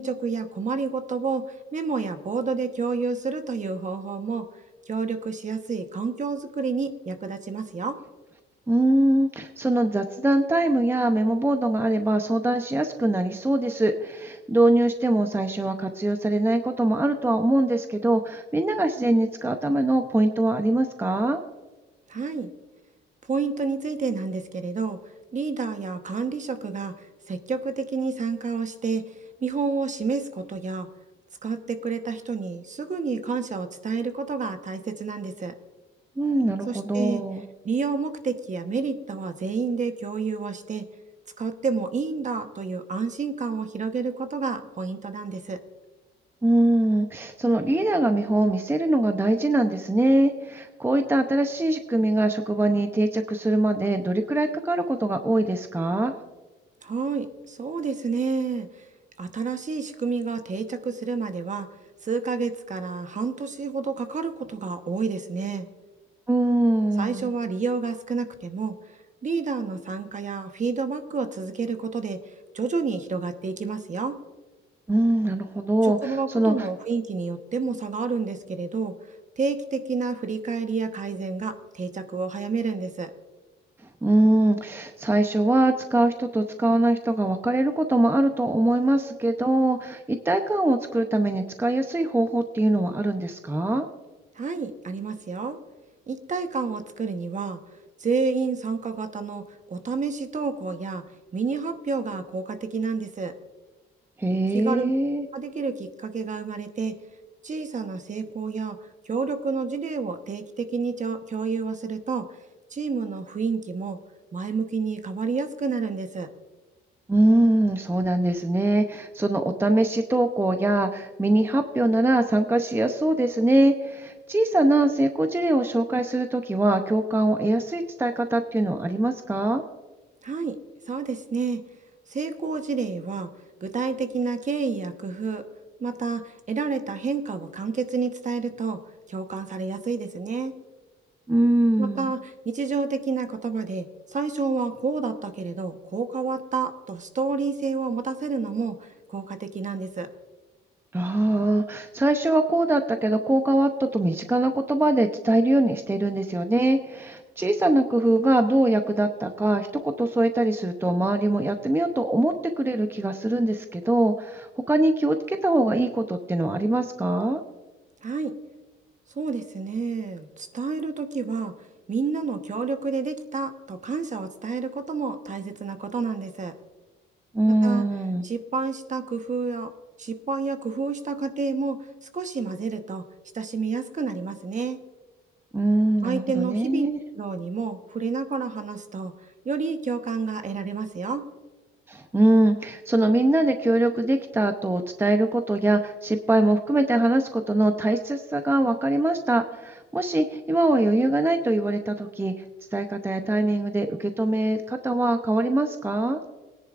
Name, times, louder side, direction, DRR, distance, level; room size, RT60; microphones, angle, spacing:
voice 1, 0.0-4.5 4.9-8.0 22.1-22.5 23.3-25.0 25.3-29.1 29.4-30.9 31.4-35.5 36.7-37.2 37.6-40.8 41.4-45.6 56.8-58.8 59.2-61.7 62.0-65.7 67.0-68.8 69.2-72.2 72.5-74.2 75.8-78.9 79.4-83.1 94.4-95.6 96.1-97.6 98.0-99.4 99.7-101.0 101.3-103.3 104.5-104.9 105.3-107.0 107.4-108.8 109.0-112.3 112.7-114.0 114.3-116.3 130.2-130.6 130.9-131.6 132.1-133.3 133.6-135.4 135.8-138.8 139.1-140.5 141.8-150.1 168.0-168.3 169.2-171.5 171.9-176.5 177.5-177.8 178.2-179.7 180.0-183.0 183.3-184.8 186.0-186.9 187.1-189.1 189.4-191.2, right 4 dB, 40° right, 8 dB, 1.1 m, -29 dB
voice 2, 8.7-21.4 36.2-37.4 46.4-56.1 66.3-67.3 74.9-76.7 84.0-93.9 104.2-105.3 117.1-129.6 141.3-142.1 150.9-167.4 177.3-178.2 185.5-187.0 191.9-202.3 202.7-206.2, right 1 dB, 10° right, 7 dB, 0.7 m, -22 dB
19.5 x 10.5 x 2.5 m, 1.2 s
cardioid pair, 90°, 20 cm